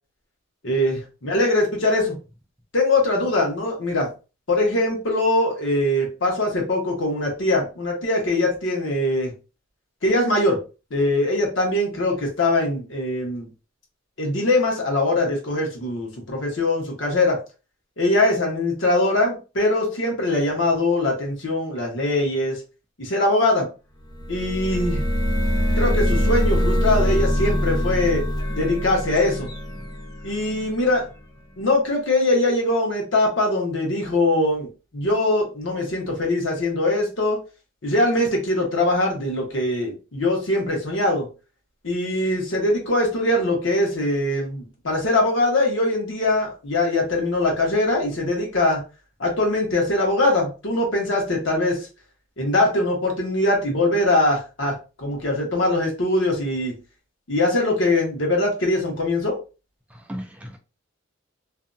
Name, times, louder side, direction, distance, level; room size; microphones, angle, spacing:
voice 1, 0.6-2.2 2.7-4.1 4.5-9.3 10.0-10.6 10.9-13.5 14.2-17.4 18.0-22.6 23.0-23.7 24.3-25.0 25.8-28.2 28.6-29.5 30.2-31.1 31.6-34.7 34.9-37.4 37.8-41.3 41.8-48.8 49.2-51.8 52.4-56.8 57.3-59.4, left 2 dB, 70° left, 1.0 m, -22 dB
sound 1, 24.1-30.8, equal, 20° left, 0.7 m, -23 dB
voice 2, 59.9-60.6, equal, 5° right, 0.3 m, -37 dB
2.6 x 2.2 x 2.5 m
head